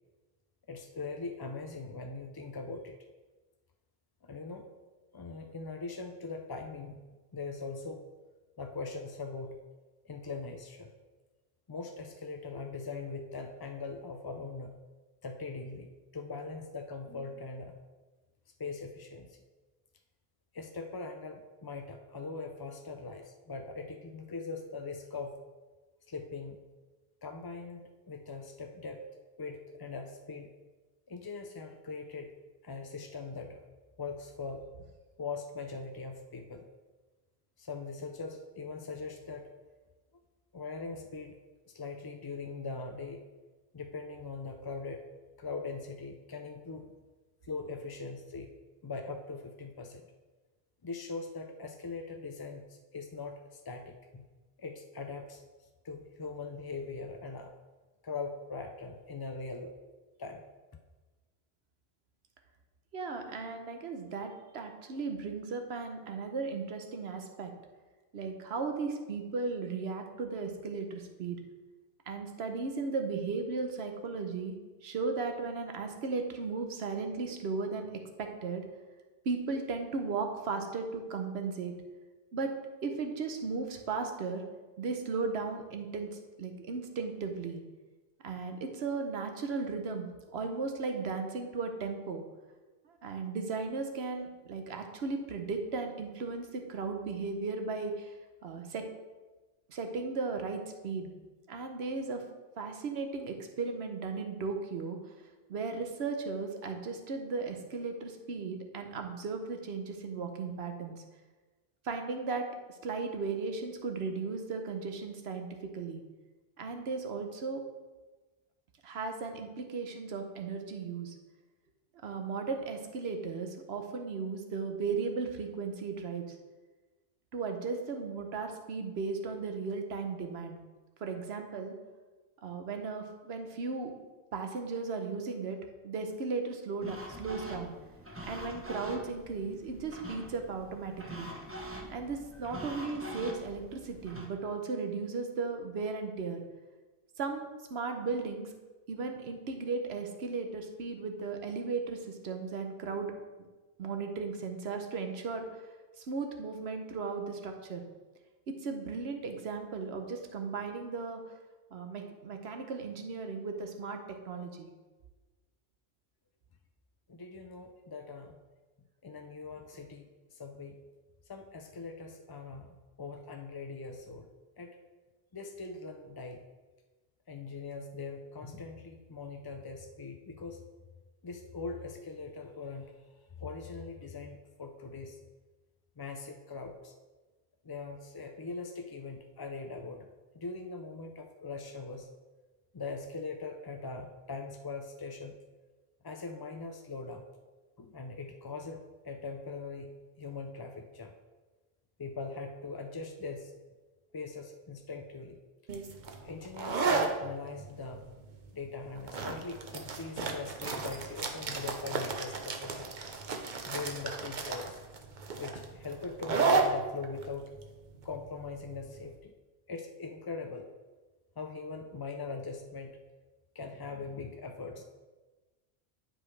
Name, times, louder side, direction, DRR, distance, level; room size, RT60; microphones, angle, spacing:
voice 1, 0.7-3.0 4.2-4.6 5.1-7.0 7.3-8.0 8.6-9.6 10.0-10.9 11.7-14.8 15.2-17.8 18.6-19.4 20.5-25.4 26.1-26.6 27.2-29.0 29.4-30.5 31.1-32.3 32.6-33.6 34.0-34.7 35.2-36.7 37.6-39.5 40.5-41.3 41.7-43.2 43.7-45.0 45.4-46.9 47.4-48.5 48.8-50.0 50.8-54.2 54.6-55.4 55.8-57.5 58.0-59.7 60.2-60.4 167.1-168.3 169.0-170.8 171.3-174.3 174.6-174.8 175.3-176.5 177.3-180.6 181.2-183.0 183.4-185.2 186.0-186.9 187.6-190.1 190.3-192.1 192.7-195.4 196.0-197.3 197.8-199.9 200.2-201.1 202.0-203.5 204.1-205.4 206.2-208.1 208.5-212.9 213.6-214.8 215.4-217.5 218.0-219.3 219.7-220.7 221.4-223.0 223.5-224.8, left 4 dB, 40° left, 4 dB, 0.3 m, -41 dB
voice 2, 62.9-67.5 68.1-71.4 72.1-74.6 74.8-77.9 78.2-78.6 79.2-81.7 82.3-82.5 82.8-84.4 84.8-87.6 88.2-92.2 92.9-98.2 98.4-98.9 99.7-101.1 101.5-102.2 102.6-105.0 105.5-110.9 111.8-112.5 112.8-116.0 116.6-117.6 118.8-121.1 122.0-126.3 127.3-130.6 131.0-131.7 132.4-133.9 134.3-135.6 135.8-137.7 138.3-141.3 141.9-146.4 147.2-148.5 148.9-153.1 153.8-155.7 156.0-157.9 158.5-161.4 161.7-164.7, right 4 dB, 90° right, 5 dB, 1.1 m, -36 dB
sound 1, 136.8-144.3, equal, 15° right, 0.9 m, -44 dB
sound 2, 205.7-219.1, right 4 dB, 50° right, 0.8 m, -33 dB
11.0 x 5.0 x 3.3 m, 1.2 s
omnidirectional pair, 1.0 m